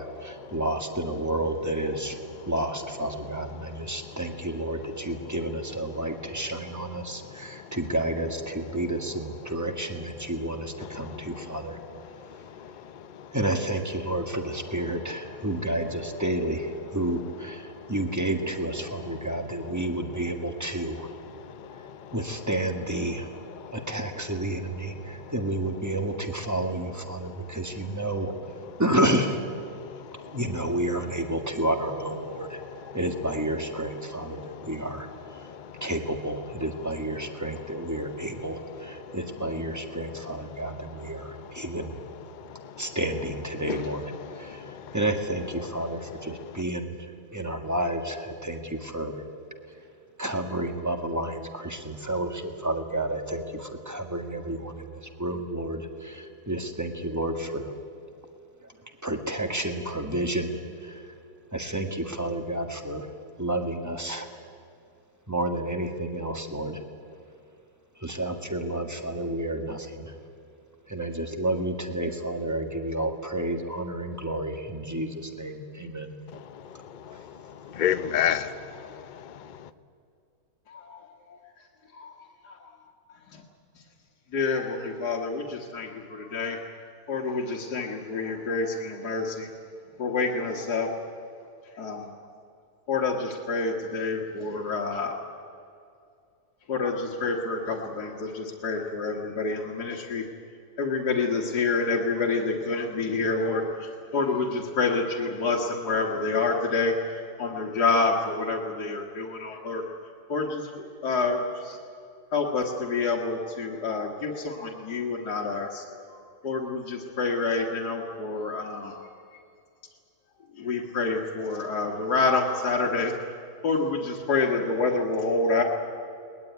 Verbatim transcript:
lost in a world that is lost, Father God. And I just thank you, Lord, that you've given us a light to shine on us, to guide us, to lead us in the direction that you want us to come to, Father. And I thank you, Lord, for the Spirit who guides us daily, who you gave to us, Father God, that we would be able to withstand the attacks of the enemy, that we would be able to follow you, Father, because you know, you know we are unable to on our own, Lord. It is by your strength, Father, that we are capable. It is by your strength that we are able. It's by your strength, Father God, that we are even standing today, Lord. And I thank you, Father, for just being in our lives. I thank you for covering Love Alliance Christian Fellowship, Father God. I thank you for covering everyone in this room, Lord. I just thank you, Lord, for protection, provision. I thank you, Father God, for loving us more than anything else, Lord. Without your love, Father, we are nothing. And I just love you today, Father. I give you all praise, honor, and glory in Jesus' name. Amen. Amen. Dear Heavenly Father, we just thank you for today. Lord, we just thank you for your grace and your mercy, for waking us up. Um, Lord, I just pray today for, uh, Lord, I just pray for a couple things. I just pray for everybody in the ministry, everybody that's here, and everybody that couldn't be here, Lord. Lord, we just pray that you would bless them wherever they are today, on their jobs or whatever they are doing, oh Lord. Lord, just, uh, just help us to be able to uh, give someone you and not us. Lord, we just pray right now for, um, we pray for uh, the ride on Saturday. Lord, we just pray that the weather will hold out.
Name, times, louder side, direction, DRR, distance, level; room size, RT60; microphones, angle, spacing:
voice 1, 0.0-2.2 2.5-11.8 13.3-21.1 22.1-23.3 23.7-28.3 28.8-29.4 30.3-32.6 32.9-35.1 35.8-41.9 42.8-44.0 44.4-44.6 44.9-46.9 47.3-49.1 50.2-54.9 55.2-57.7 59.0-61.0 61.5-63.1 63.4-64.3 65.3-66.8 68.0-70.1 70.9-76.1, right 1 dB, 10° right, 5 dB, 1.7 m, -30 dB
voice 2, 10.8-11.6 12.6-12.7 23.6-23.8 30.2-30.3 32.5-33.0 34.4-34.6 35.4-35.9 39.0-39.1 40.6-40.7 41.0-41.1 42.5-42.6 43.7-43.8 44.2-44.9 77.0-77.2 77.6-79.0 79.3-79.4, left 9 dB, 40° left, 11 dB, 0.7 m, -31 dB
voice 3, 80.7-81.4 81.9-82.1 82.4-82.6 83.3-83.4 84.3-86.6 87.1-89.5 90.0-90.9 91.8-92.1 92.9-95.2 96.7-100.2 100.8-106.9 107.4-109.8 110.3-111.8 112.3-119.0 120.6-123.1 123.6-125.6, left 3 dB, 80° left, -1 dB, 2.2 m, -28 dB
21.5 x 20.0 x 9.4 m, 2.4 s
omnidirectional pair, 1.7 m